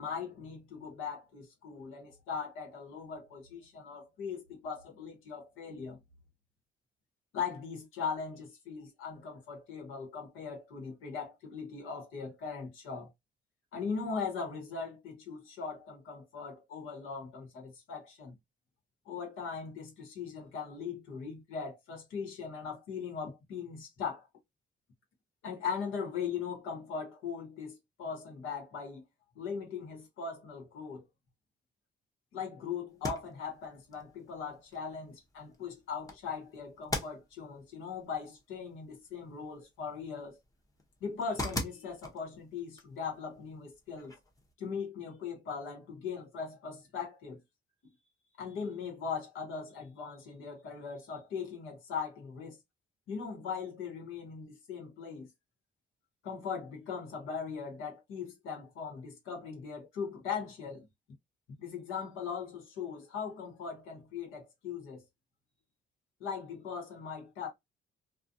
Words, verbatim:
might need to go back to school and start at a lower position or face the possibility of failure. Like these challenges feels uncomfortable compared to the predictability of their current job. And you know, as a result, they choose short-term comfort over long-term satisfaction. Over time, this decision can lead to regret, frustration, and a feeling of being stuck. And another way, you know, comfort hold this person back by limiting his personal growth. Like growth often happens when people are challenged and pushed outside their comfort zones, you know, by staying in the same roles for years. The person misses opportunities to develop new skills, to meet new people, and to gain fresh perspectives. And they may watch others advance in their careers or taking exciting risks, you know, while they remain in the same place. Comfort becomes a barrier that keeps them from discovering their true potential. This example also shows how comfort can create excuses, like the person might tell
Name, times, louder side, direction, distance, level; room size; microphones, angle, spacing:
voice 1, 0.0-6.0 7.3-13.1 13.7-18.4 19.0-24.3 25.4-29.0 29.3-31.0 32.3-40.4 41.0-44.1 44.6-47.4 48.4-52.6 53.1-55.3 56.2-60.9 61.6-65.0 66.2-67.5, left 6 dB, 90° left, 1.2 m, -39 dB
sound 1, 32.9-44.5, left 2 dB, 15° left, 0.8 m, -44 dB
2.4 x 2.3 x 2.6 m
cardioid pair, 90°, 20 cm